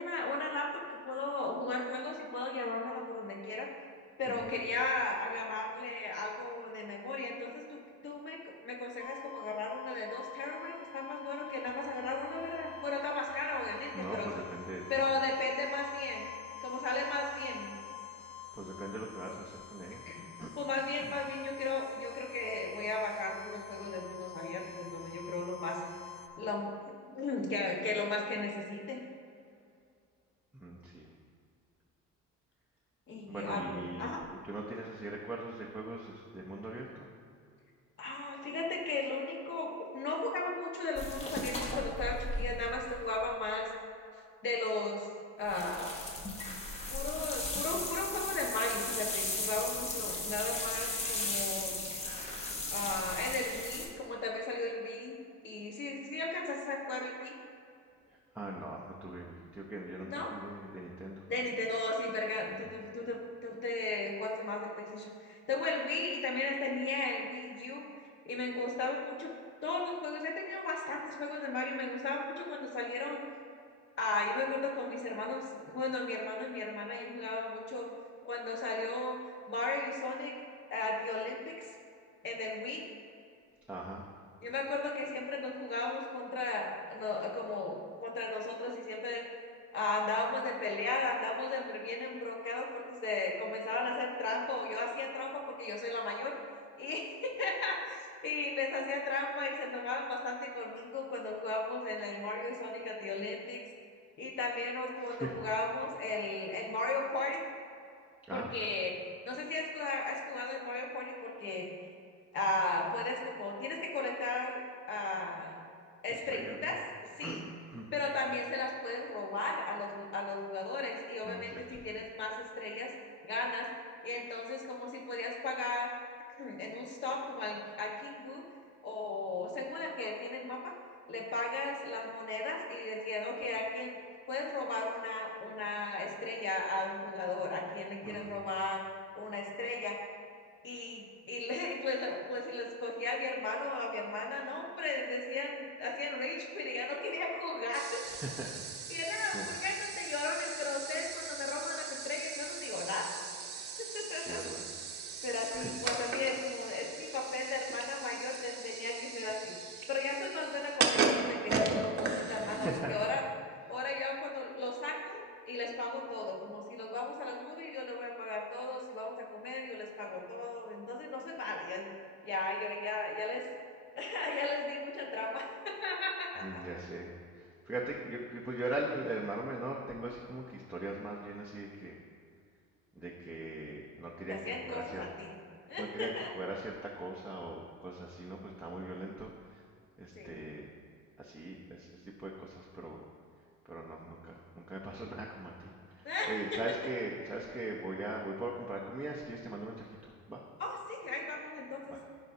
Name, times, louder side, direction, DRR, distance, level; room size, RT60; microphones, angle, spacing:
voice 1, 0.0-3.7 4.2-7.8 8.0-14.3 14.9-16.3 16.6-17.7 20.1-20.2 20.6-25.8 26.4-26.7 27.1-29.0 33.1-34.2 38.0-43.7 44.4-45.1 45.4-46.0 46.9-51.8 52.7-55.2 55.4-57.3 60.0-60.3 61.3-67.9 68.2-69.3 69.6-73.2 74.0-77.9 78.2-79.2 79.5-80.3 80.7-81.7 82.2-82.9 84.4-89.2 89.7-96.3 96.8-103.6 104.2-107.4 108.3-108.9 109.2-111.7 112.3-114.6 114.9-115.6 116.0-116.8 117.2-117.4 117.9-121.5 121.8-122.9 123.2-123.7 124.0-125.9 126.4-128.4 128.8-130.7 131.1-134.0 134.3-138.8 139.1-139.9 140.6-148.0 148.9-153.1 153.9-154.4 155.2-159.5 159.9-163.2 163.7-171.9 172.2-173.4 174.0-175.4 175.7-176.6 184.3-185.3 185.7-186.3 190.1-190.3 196.0-196.6 200.6-202.0, left 3 dB, 40° left, 0 dB, 1.4 m, -36 dB
sound 1, 9.0-26.3, left 10 dB, 75° left, 0.8 m, -48 dB
voice 2, 13.9-15.1 18.5-20.0 20.4-20.5 21.0-21.1 30.5-31.1 33.3-34.1 34.4-37.1 47.2-47.8 58.1-61.3 62.5-62.7 83.7-84.0 105.0-105.4 108.3-108.5 116.1-116.7 117.2-117.4 117.7-118.0 121.2-121.6 138.0-138.3 148.1-149.0 149.3-149.5 154.2-154.6 155.5-155.7 162.4-163.1 176.4-182.0 183.0-185.0 185.8-189.6 190.0-190.7 191.2-193.0 193.6-200.4 201.9-202.0, right 1 dB, 5° right, -6 dB, 0.6 m, -41 dB
sound 2, 41.0-43.2 45.5-53.9, left 2 dB, 20° left, 1.1 m, -37 dB
sound 3, 147.7-163.1, right 4 dB, 35° right, 0.9 m, -38 dB
15.0 x 5.2 x 2.8 m, 2.3 s
cardioid pair, 160°, 30 cm